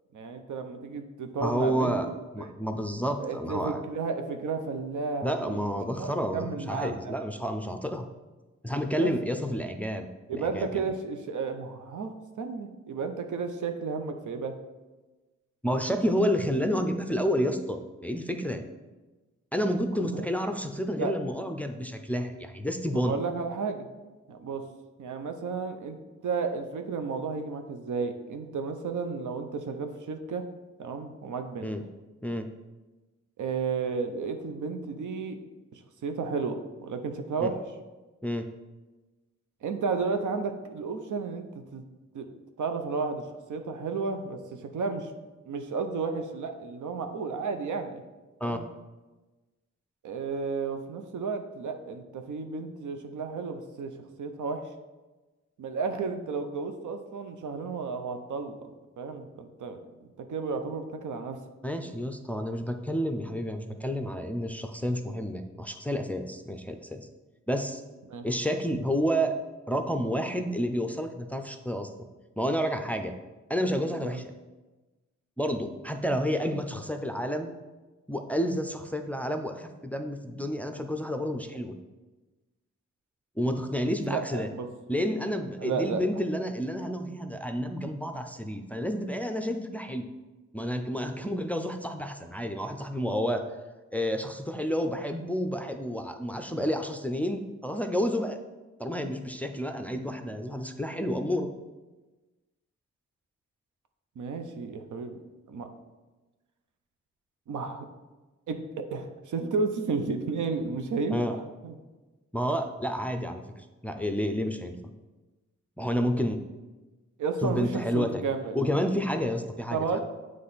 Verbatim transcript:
يعني انت لما تيجي تقارن ما هو بين ما ما بالظبط ما هو فكرها فكرها لا، فلاح، ما هو مش ده هتعرف خرا، تكمل مش عايز، لا معاها. مش ه- مش هعطيها. بس انا بتكلم يس، يصف الاعجاب يبقى انت الاعجاب كده يعني. ش... ش... ما هو استنى، يبقى انت كده الشكل همك في ايه بقى؟ ما هو الشكل هو اللي خلاني اعجب بيها في الاول يا اسطى، ايه الفكره؟ انا ما كنت مستحيل اعرف شخصيتها غير لا، لما اعجب بشكلها، يعني ده ستيب طب واحد. اقول لك على حاجه. يعني بص، يعني مثلا انت الفكره الموضوع هيجي معاك ازاي؟ انت مثلا لو انت شغال في شركه، تمام، ومعاك بنت، امم امم آه لقيت البنت دي شخصيتها حلوه ولكن شكلها وحش، امم انت دلوقتي عندك الاوبشن ان انت تت- تت- تتعرف على واحده شخصيتها حلوه بس شكلها مش مش قصدي وحش، لا اللي هو معقول عادي يعني، اه. آه وفي نفس الوقت لا، انت في بنت شكلها حلو بس شخصيتها وحش، من الاخر انت لو اتجوزت اصلا شهرين هو هو هتطلق، انت فاهم؟ انت انت كده بيعتبر بتنكد على نفسك. ماشي يا اسطى، انا مش بتكلم يا حبيبي، انا مش بتكلم على ان الشخصيه مش مهمه، ما هو الشخصيه الاساس، ماشي هي الاساس، بس ماشي. الشكل هو رقم واحد اللي بيوصلك انك تعرف الشخصيه اصلا. ما هو انا راجع حاجه، انا مش هتجوز واحده وحشه برضه، حتى لو هي اجمد شخصيه في العالم والذذ شخصيه في العالم واخف دم في الدنيا، انا مش هتجوز واحده برضه مش حلوه. وما تقنعنيش بعكس لا ده. بص، لان انا ب... لا دي البنت لا اللي انا اللي انا انا وهي هن- هننام جنب بعض على السرير، فانا لازم تبقى هي انا شايف شكلها حلو. ما انا ما كان ممكن اتجوز واحد صاحبي احسن عادي، مع واحد صاحبي ما هو آه، شخصيته حلوه وبحبه وبحب ومعاشره بقالي عشر سنين، خلاص اتجوزه بقى. طالما هي مش بالشكل بقى، انا عايز واحده عايز واحده شكلها حلو اموره. ماشي يا حبيبي، ما ما انت عشان توصف الاثنين مش اه. هينفع. ما هو لا عادي على فكره، لا إيه، ليه ليه مش هينفع؟ ما هو انا ممكن يا اسطى اشوف مفيش بنت شخص حلوه تك... متكامل. وكمان في حاجه يا اسطى، في حاجه في طب حاجه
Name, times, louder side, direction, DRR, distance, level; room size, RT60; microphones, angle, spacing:
voice 1, 0.1-2.4 3.2-7.1 9.0-9.1 10.3-14.6 20.0-20.3 21.0-21.1 22.9-23.9 24.3-24.7 25.0-26.0 26.2-30.5 30.8-31.7 33.4-35.4 35.7-37.6 39.6-41.8 42.1-42.3 42.6-43.2 43.5-45.1 45.5-48.0 48.4-48.6 50.0-53.9 54.2-54.6 55.6-58.7 59.0-59.8 60.2-61.4 68.1-68.2 74.0-74.2 84.0-84.7 85.6-86.0 104.2-105.2 105.5-105.7 107.5-107.9 108.5-111.8 117.2-118.6 119.7-120.0, right 4 dB, 70° right, 6 dB, 0.7 m, -32 dB
voice 2, 1.4-2.1 2.3-3.8 5.2-8.1 8.6-10.1 10.3-10.8 15.6-18.6 19.5-23.1 31.6-31.8 32.2-32.5 37.4-37.5 38.2-38.5 48.4-48.6 61.6-67.1 67.5-67.8 68.2-69.4 69.7-72.1 72.4-73.1 73.5-74.2 75.4-77.5 78.1-81.8 83.4-84.5 84.9-90.1 90.5-93.4 93.9-98.4 98.8-101.5 111.1-111.4 112.3-113.4 113.8-114.8 115.8-116.4 117.4-118.3 118.5-120.0, equal, 5° left, 5 dB, 0.5 m, -30 dB
7.5 x 3.2 x 4.0 m, 1.2 s
cardioid pair, 55°, 31 cm